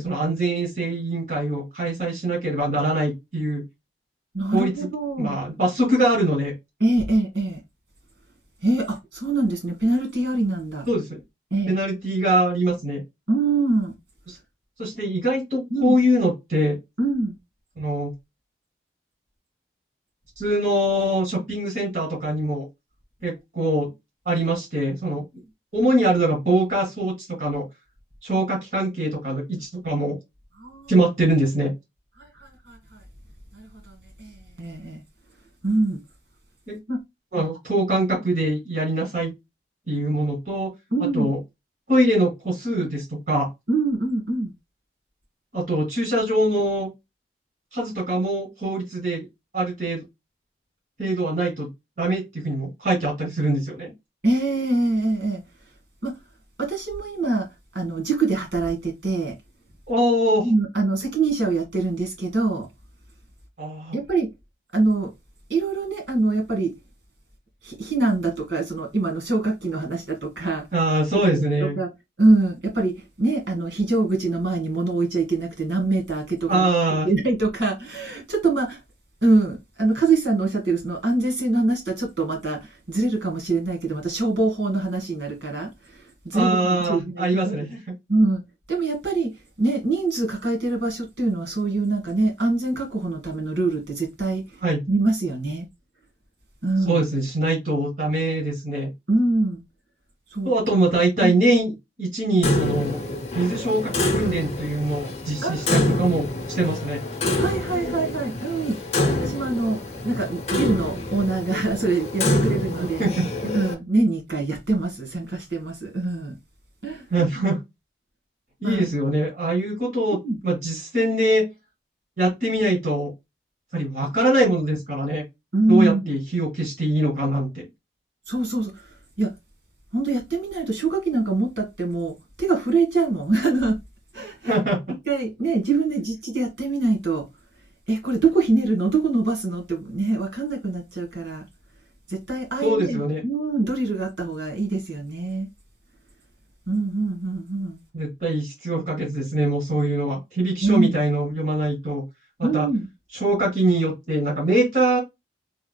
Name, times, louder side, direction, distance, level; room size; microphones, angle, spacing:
voice 1, 0.0-3.6 4.5-4.7 5.2-6.5 10.9-11.2 11.7-13.0 14.3-14.4 14.8-16.8 17.8-18.1 20.4-22.6 23.2-23.9 24.3-25.2 25.7-27.1 27.4-27.6 28.2-30.2 30.9-31.7 36.7-36.8 37.3-39.3 39.9-40.7 41.1-41.4 41.9-43.5 45.5-46.9 47.7-49.3 49.5-50.0 51.0-51.7 52.0-53.9 59.9-60.5 63.6-64.0 70.7-71.8 76.5-77.1 86.3-87.8 94.6-94.8 96.8-98.9 100.4-101.7 102.0-103.0 103.3-107.0 112.8-113.5 117.1-117.6 118.6-120.2 120.4-121.5 122.2-123.1 123.7-125.2 125.7-127.7 134.4-134.8 142.6-143.2 147.9-152.0 152.4-152.7 153.2-155.0, right 1 dB, 55° right, 1.9 m, -23 dB
voice 2, 4.3-5.4 6.8-7.6 8.6-10.9 11.5-11.8 13.3-14.0 15.7-16.0 17.0-17.3 30.6-30.9 32.2-33.0 33.5-35.0 35.6-36.0 36.9-37.0 37.3-37.5 40.9-41.3 43.7-44.5 54.2-55.4 56.0-56.1 56.6-57.5 57.7-59.3 60.4-62.7 63.9-64.3 64.7-65.1 65.5-66.7 67.6-70.6 71.2-71.4 71.7-71.9 72.2-78.8 79.2-87.6 88.1-88.4 88.7-89.3 89.6-94.4 94.9-95.6 96.6-97.0 99.1-99.6 100.3-100.5 101.2-101.3 105.4-105.9 107.4-108.8 109.2-109.8 110.0-113.0 113.5-116.4 116.8-117.3 118.6-118.9 120.2-120.4 125.5-126.2 128.3-128.8 129.2-129.3 129.9-133.8 134.1-134.5 135.1-137.3 137.9-141.5 142.1-145.5 146.7-147.8 150.6-151.0 152.4-152.9, right 3 dB, 85° right, 1.6 m, -24 dB
Clock, 102.4-113.7, left 1 dB, 35° left, 0.6 m, -26 dB
3.5 x 3.2 x 2.2 m
head